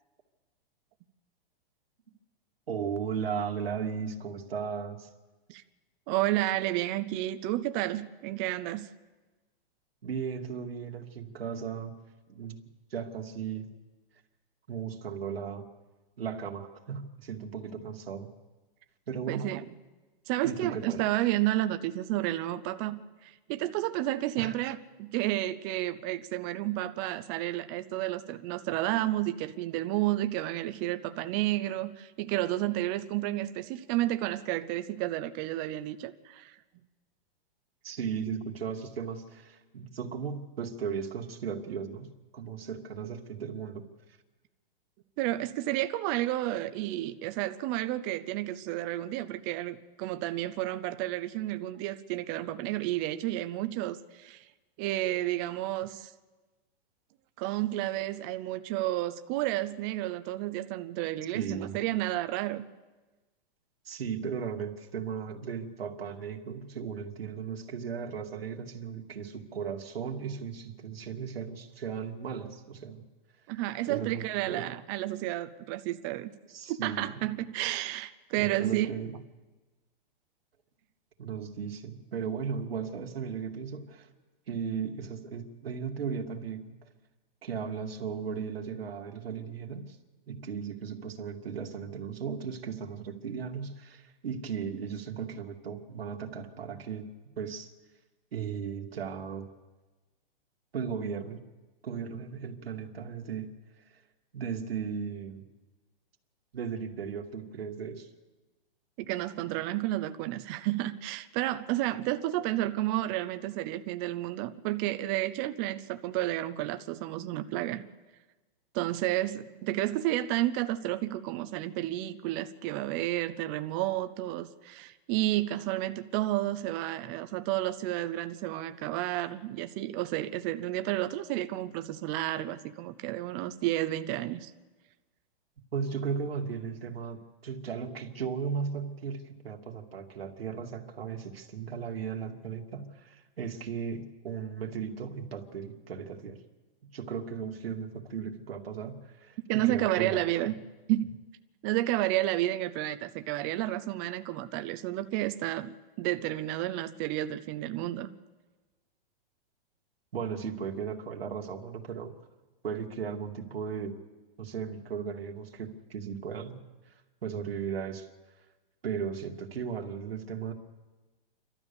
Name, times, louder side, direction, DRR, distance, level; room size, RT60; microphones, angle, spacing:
voice 1, 2.7-5.1 10.0-12.0 12.3-12.6 12.9-13.7 14.7-15.6 16.2-18.3 19.1-19.6 20.4-21.0 24.4-24.5 37.8-43.8 61.3-61.8 63.9-73.1 73.9-74.7 76.5-77.3 78.3-79.2 81.2-84.1 84.5-86.8 87.4-90.0 90.3-97.7 98.3-99.5 100.7-101.5 101.8-103.5 104.3-105.4 106.5-108.1 135.7-146.4 146.8-150.2 150.5-150.6 160.1-162.2 162.6-163.9 164.4-168.1 168.8-170.5, right 6 dB, 90° right, 2 dB, 2.3 m, -36 dB
voice 2, 6.1-8.9 19.3-19.7 20.3-36.6 45.2-54.4 54.8-56.1 57.4-62.7 73.5-76.3 76.7-78.9 109.0-117.8 118.7-134.5 149.5-150.5 150.9-151.2 151.6-158.1, right 15 dB, 20° right, 10 dB, 0.5 m, -31 dB
30.0 x 12.5 x 7.0 m, 1.2 s
hypercardioid pair, 160°, 29 cm